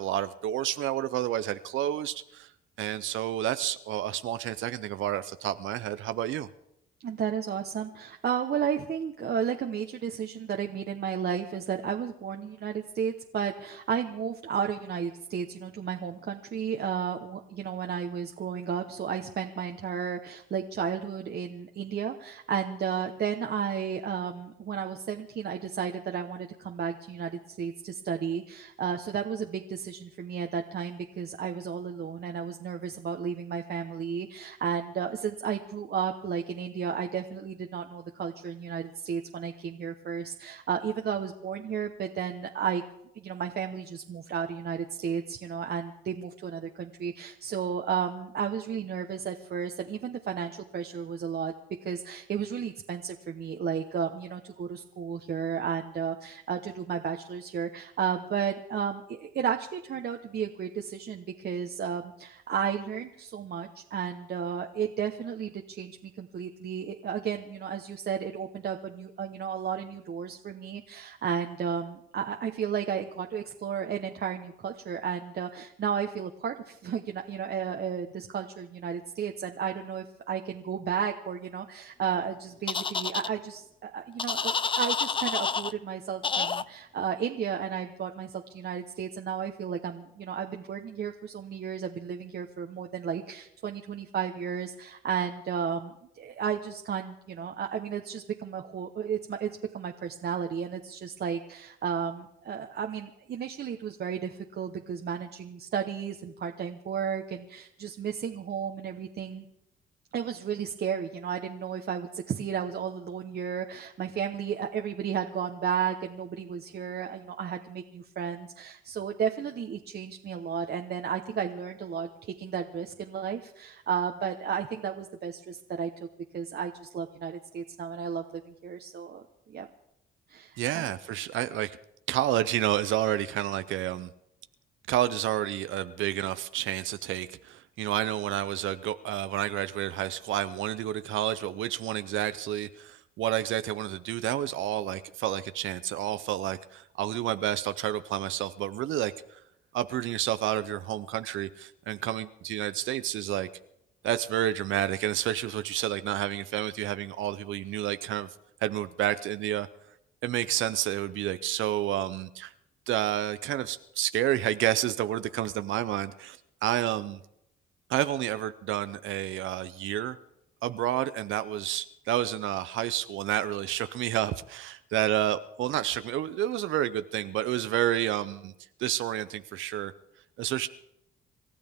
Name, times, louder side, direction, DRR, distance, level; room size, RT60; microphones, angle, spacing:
voice 1, 0.0-2.5 2.8-6.5 130.6-131.8 132.1-134.1 134.9-149.4 149.7-153.5 154.0-158.3 158.6-159.7 160.2-162.5 162.9-167.2 167.9-170.2 170.6-178.5 178.8-179.9 180.4-180.7, right 13 dB, 80° right, 12 dB, 0.6 m, -30 dB
voice 2, 7.0-42.8 43.1-51.5 51.8-109.5 110.1-126.1 126.3-129.2 129.5-129.7 130.3-130.8, right 7 dB, 55° right, 3 dB, 1.1 m, -33 dB
sound 1, 82.7-83.3 84.2-85.7 86.2-86.6, left 5 dB, 25° left, 0.6 m, -28 dB
28.0 x 13.0 x 3.6 m, 0.81 s
cardioid pair, 90°, 20 cm